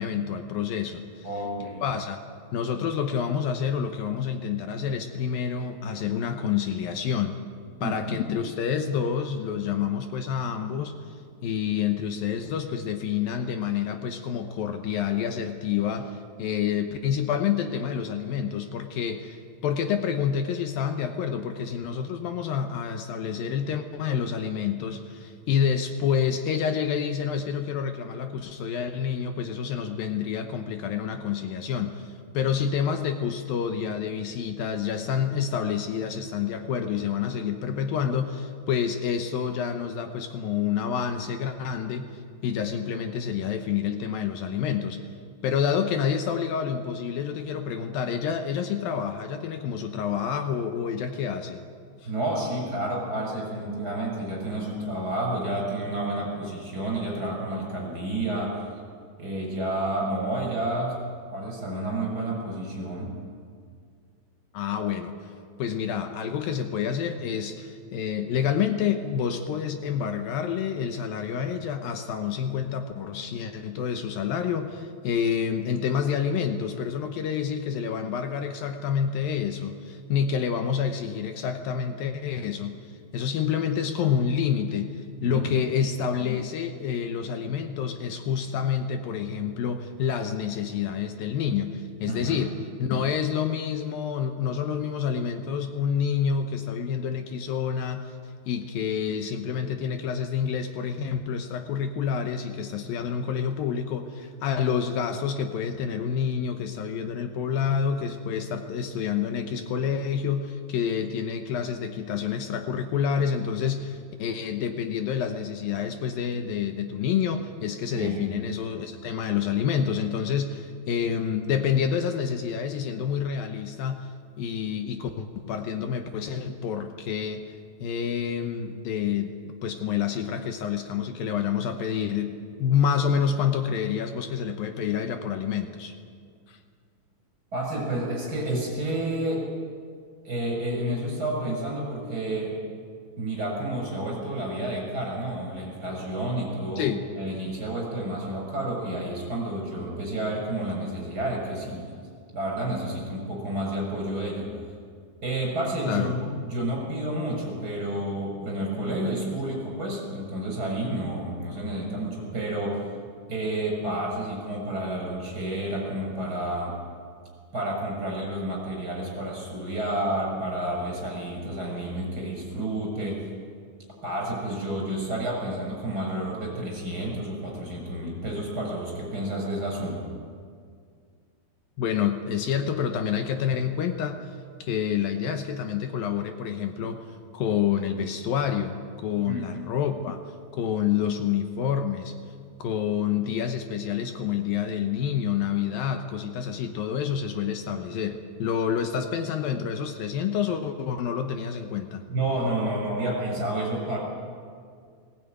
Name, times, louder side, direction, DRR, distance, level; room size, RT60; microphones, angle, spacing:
voice 1, 0.0-1.3 1.8-2.2 2.5-7.3 7.8-11.0 11.4-45.0 45.4-51.6 52.0-52.1 64.5-65.1 65.6-82.8 83.1-92.5 92.8-98.1 98.5-124.1 124.4-127.5 127.8-129.3 129.6-135.9 136.5-136.6 146.8-147.0 155.9-156.2 181.8-184.4 184.6-187.0 187.3-190.2 190.5-192.2 192.6-202.0, left 8 dB, 75° left, 6 dB, 2.7 m, -28 dB
voice 2, 1.2-1.8 7.8-8.2 52.1-58.6 59.2-61.0 61.3-63.1 85.2-85.5 92.1-92.4 117.9-118.2 137.5-139.4 140.2-142.6 143.2-151.9 152.3-154.5 155.2-162.9 163.3-166.7 167.5-173.3 174.0-180.1 189.3-189.6 202.1-204.0, right 1 dB, 25° right, -1 dB, 6.7 m, -30 dB
19.5 x 18.5 x 9.2 m, 2.1 s
omnidirectional pair, 4.3 m